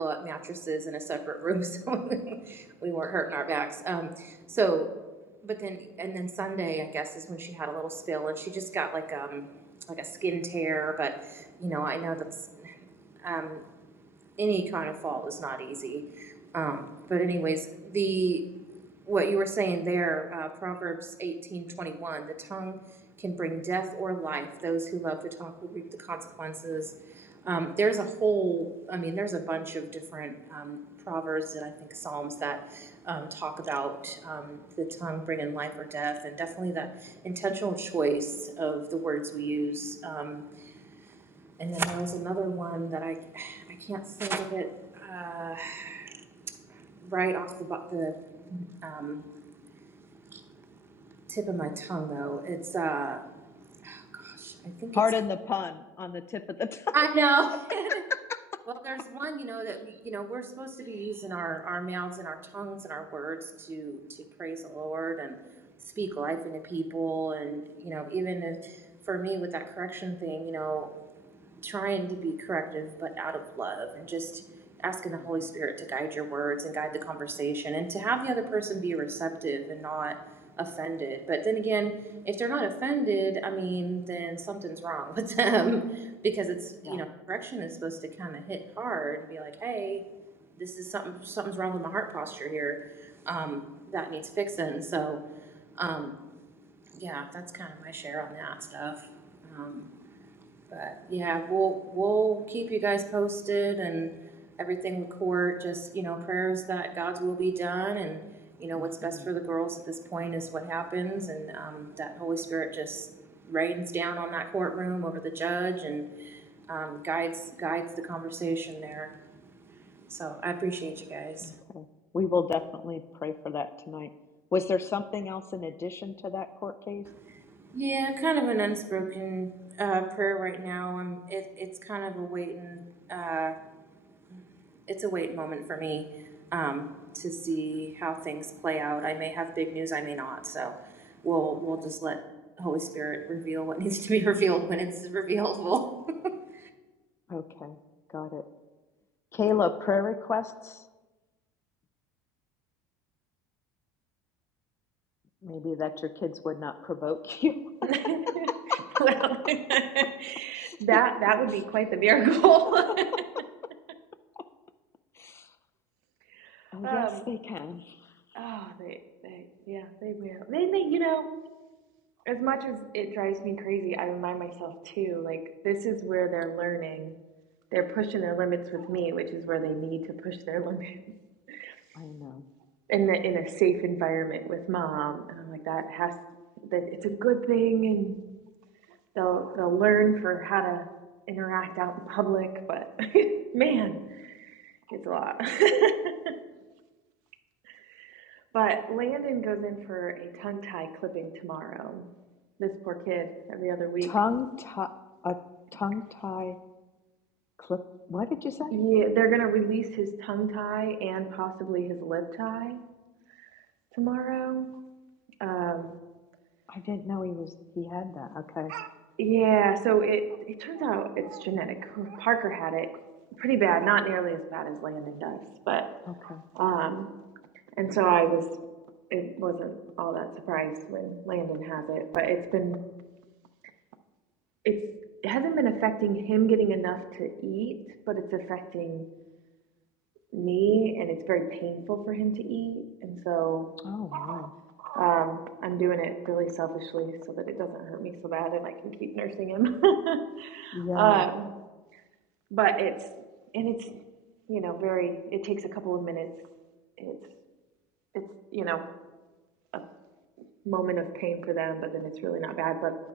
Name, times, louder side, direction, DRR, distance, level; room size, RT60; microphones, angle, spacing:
voice 1, 0.0-4.9 5.4-9.5 9.8-13.7 14.2-22.8 23.2-55.0 56.9-58.0 58.8-65.4 66.0-90.0 90.6-96.1 96.9-108.2 108.6-121.6 127.3-133.6 134.3-134.4 134.8-142.2 142.6-146.7, right 4 dB, 25° right, 6 dB, 0.8 m, -32 dB
voice 2, 54.9-56.9 57.9-58.4 75.4-75.5 86.8-87.0 108.7-109.3 121.4-121.9 122.1-124.1 124.5-127.1 141.8-141.9 147.3-147.8 148.1-148.4 149.3-150.9 155.4-157.9 158.5-159.1 160.5-161.3 164.4-164.5 165.2-165.5 166.7-168.6 181.9-182.5 204.0-204.9 205.2-205.4 205.7-206.6 207.6-208.8 216.7-218.7 226.1-226.4 243.8-244.5 250.7-251.2, left 5 dB, 30° left, 13 dB, 0.4 m, -32 dB
voice 3, 157.8-158.5 159.0-159.1 159.5-163.0 166.4-166.5 166.8-167.2 168.3-169.0 169.2-171.3 172.3-175.4 175.6-177.1 177.7-181.0 181.5-181.7 182.9-186.1 186.7-188.2 189.2-190.9 191.3-194.0 194.2-194.3 194.6-196.3 198.0-202.0 202.6-204.1 208.7-212.8 214.0-214.7 215.4-215.9 218.7-218.9 219.2-220.2 220.5-222.9 223.4-225.8 226.2-227.1 227.8-228.4 229.1-232.8 234.6-234.7 235.2-237.7 238.1-239.0 240.3-243.7 244.1-244.5 244.8-247.2 247.5-248.7 249.0-251.5 252.5-252.9 253.5-254.0 254.5-256.3 257.0-257.2 258.5-258.8 259.7-259.8 260.7-262.9, right 9 dB, 75° right, 9 dB, 0.5 m, -27 dB
10.5 x 8.8 x 2.4 m, 1.2 s
supercardioid pair, 90°, 9 cm